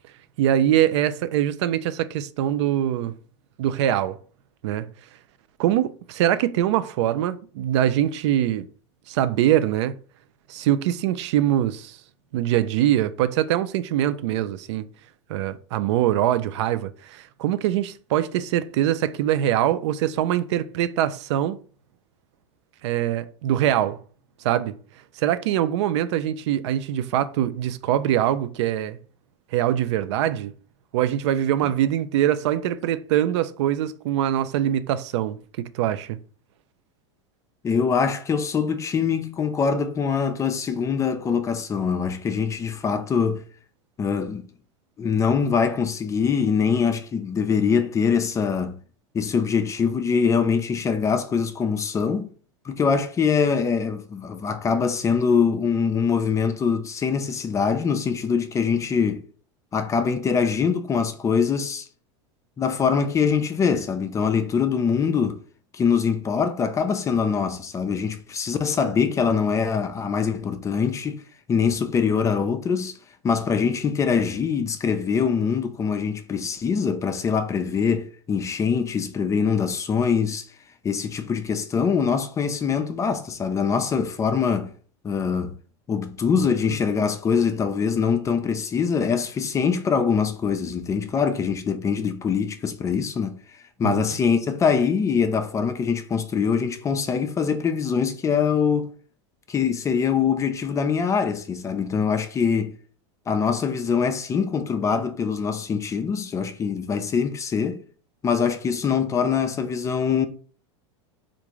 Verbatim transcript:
E aí é, essa, é justamente essa questão do, do real, né? Como será que tem uma forma da gente saber, né, se o que sentimos no dia a dia, pode ser até um sentimento mesmo, assim, eh, amor, ódio, raiva, como que a gente pode ter certeza se aquilo é real ou se é só uma interpretação do real, sabe? Será que em algum momento a gente, a gente de fato descobre algo que é real de verdade? Ou a gente vai viver uma vida inteira só interpretando as coisas com a nossa limitação? O que que tu acha? Eu acho que eu sou do time que concorda com a tua segunda colocação. Eu acho que a gente, de fato, não vai conseguir e nem acho que deveria ter essa, esse objetivo de realmente enxergar as coisas como são, porque eu acho que é, é- acaba sendo um, um movimento sem necessidade, no sentido de que a gente acaba interagindo com as coisas da forma que a gente vê, sabe? Então a leitura do mundo que nos importa acaba sendo a nossa, sabe? A gente precisa saber que ela não é a, a mais importante e nem superior a outras, mas para a gente interagir e descrever o mundo como a gente precisa, para, sei lá, prever enchentes, prever inundações, esse tipo de questão, o nosso conhecimento basta, sabe? A nossa forma ah, obtusa de enxergar as coisas e talvez não tão precisa é suficiente para algumas coisas, entende? Claro que a gente depende de políticas para isso, né? Mas a ciência está aí e é da forma que a gente construiu, a gente consegue fazer previsões que é o que seria o objetivo da minha área, assim, sabe? Então eu acho que a nossa visão é sim conturbada pelos nossos sentidos, eu acho que vai sempre ser, mas eu acho que isso não torna essa visão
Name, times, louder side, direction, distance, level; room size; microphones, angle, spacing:
voice 1, 0.4-3.1 3.6-4.2 4.6-4.9 5.6-8.7 9.1-9.9 10.5-12.0 12.3-14.9 15.3-21.6 22.8-24.0 24.4-24.7 25.2-29.0 29.5-30.5 30.9-35.4 35.7-36.2 93.8-94.0, right 11 dB, 70° right, 0.4 m, -23 dB
voice 2, 37.6-43.4 44.0-44.4 45.0-48.8 49.1-52.3 52.6-59.3 59.7-61.9 62.6-65.4 65.7-71.2 71.5-73.0 73.2-80.5 80.8-84.7 85.0-85.5 85.9-93.4 93.8-98.9 99.5-102.7 103.3-107.8 108.2-110.3, left 6 dB, 20° left, 0.4 m, -23 dB
3.5 x 2.5 x 3.0 m
hypercardioid pair, 115°, 15 cm